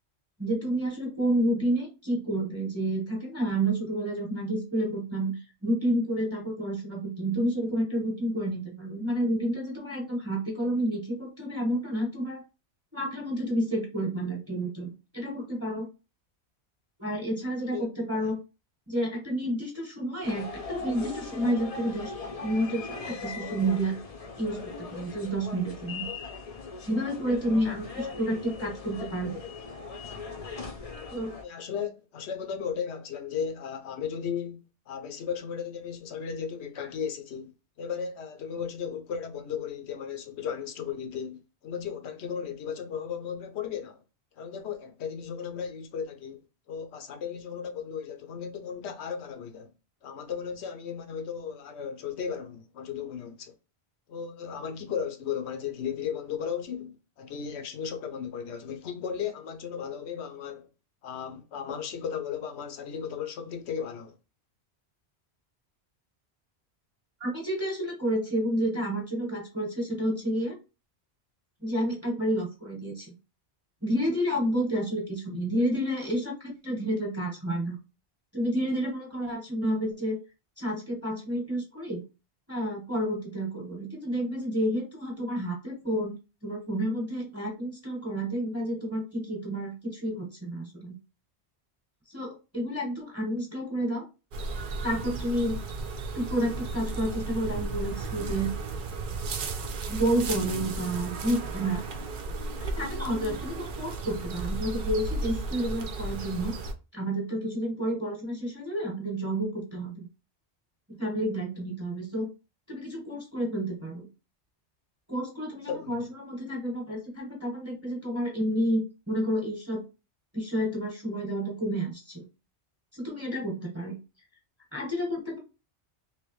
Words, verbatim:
যে তুমি আসলে কোন রুটিনে কি করবে, যে থাকে না আমরা ছোটবেলায় যখন আগে স্কুলে পড়তাম রুটিন করে তারপর পড়াশোনা করতাম, তুমি সেরকম একটা রুটিন করে নিতে পারো। মানে রুটিনটা যে তোমার একদম হাতে কলমে লিখে করতে হবে এমনটা না, তোমার মাথার মধ্যে তুমি সেট করে ফেলো একটা রুটিন, এটা করতে পারো। আর এছাড়া যেটা করতে পারো, যে একটা নির্দিষ্ট সময়ে একটা একটা নির্দিষ্ট সময় যে তুমি দশ মিনিটের জন্য একটা সোশ্যাল মিডিয়া ইউজ করতে পারো, জাস্ট দশ মিনিটের জন্য। সেভাবে করে তুমি আরো প্রোডাক্টিভ কাজ করতে পারবে। তো হ্যাঁ, আসলে আসলে বন্ধু আমি ওটাই ভাবছিলাম যে আহ, আমি যদি আহ, বেশিরভাগ সময়টা যদি আমি সোশ্যাল মিডিয়া যেহেতু কাটিয়ে এসেছি, এবারে আহ, তুমি বলছো যে হুট করে এটা বন্ধ করে দিতে, মানে সবকিছু আনইনস্টল করে দিতে। তুমি বলছি ওটার কি কোনো নেতিবাচক প্রভাব আমার উপরে পড়বে না? কারণ দেখো, একটা জিনিস যখন আমরা ইউজ করে থাকি, তো সাডেনলি যখন ওটা বন্ধ হয়ে যায় তখন কিন্তু মনটা আরো খারাপ হয়ে যায়। তো আমার তো মনে হচ্ছে আমি মানে হয়তো আর চলতেই পারবো না, আমার যদিও মনে হচ্ছে। তো আমার কি করা উচিত বলো, মানে যে ধীরে ধীরে বন্ধ করা উচিত নাকি একসঙ্গে সবটা বন্ধ করে দেওয়া উচিত? মানে কি করলে আমার জন্য ভালো হবে, বা আমার আহ আহ, মানসিক কথা বলো বা আমার শারীরিক কথা বলো, সব দিক থেকে ভালো হবে? আমি যেটা আসলে করেছি এবং যেটা আমার জন্য কাজ করেছে সেটা হচ্ছে গিয়ে যে আমি একবারই অফ করে দিয়েছি। ধীরে ধীরে অফ বলতে আসলে কিছু নেই, ধীরে ধীরে এসব ক্ষেত্রে ধীরে ধীরে কাজ হয় না। তুমি ধীরে ধীরে মনে করো আজকে মনে হবে যে আচ্ছা, আজকে পাঁচ মিনিট ইউজ করি, আহ পরবর্তীতে আর করবো না। কিন্তু দেখবে যে যেহেতু হা- তোমার হাতে ফোন, তোমার ফোনের মধ্যে অ্যাপ ইনস্টল করা, দেখবে যে তোমার ঠিকই তোমার কিছুই হচ্ছে না আসলে। তো এগুলো একদম আনইনস্টল করে দাও। তারপর তুমি একটু প্রোডাক্টিভ কাজ করার চেষ্টা করো। আমি বলেছি যে বই পড়ো বা গিফট, থাকে না অর্ডার, তুমি কোনো কোর্স করতে পারো। আমি তোমাকে বলেছি যে স্কিল ডেভেলপ করার জন্য আমাদের তো কিছুদিন পরে পড়াশোনা শেষ হয়ে যাবে, আমাদের জবও করতে হবে, ফ্যামিলির দায়িত্ব নিতে হবে। তো তুমি কিছু কোর্স করে ফেলতে পারো। কোর্স করে তুমি আচ্ছা যখন বন্ধু। পড়াশোনার মধ্যে থাকবে বা ব্যস্ত থাকবে তখন দেখবে যে তোমার এমনি মনে করো এইসব বিষয়ে তোমার সময় দেওয়াটা কমে আসছে। তো তুমি এটা করতে পারো। আর যেটা করতে পারো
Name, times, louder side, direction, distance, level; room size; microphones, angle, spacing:
voice 1, 0.4-12.4 12.9-15.9 17.0-18.4 18.9-22.1 22.4-24.0 24.4-26.1 26.9-29.4 31.1-31.3 67.2-70.6 71.6-73.1 73.8-77.8 78.3-80.2 80.6-82.0 82.5-86.2 86.4-91.0 92.1-94.1 94.8-95.6 96.1-98.5 99.9-101.8 102.6-106.5 106.9-110.1 110.9-112.3 112.7-114.1 115.1-119.8 120.3-122.3 122.9-124.0 124.7-125.4, right 1 dB, 15° right, 1.1 m, -30 dB
voice 2, 17.7-18.3 31.4-37.5 37.8-44.0 44.4-49.7 50.0-53.5 54.1-60.7 61.0-64.1 115.7-115.9, left 7 dB, 75° left, 1.0 m, -35 dB
sound 1, 20.2-31.4, left 4 dB, 40° left, 0.6 m, -39 dB
sound 2, 94.3-106.7, right 3 dB, 60° right, 0.7 m, -34 dB
3.2 x 2.9 x 3.1 m
omnidirectional pair, 1.1 m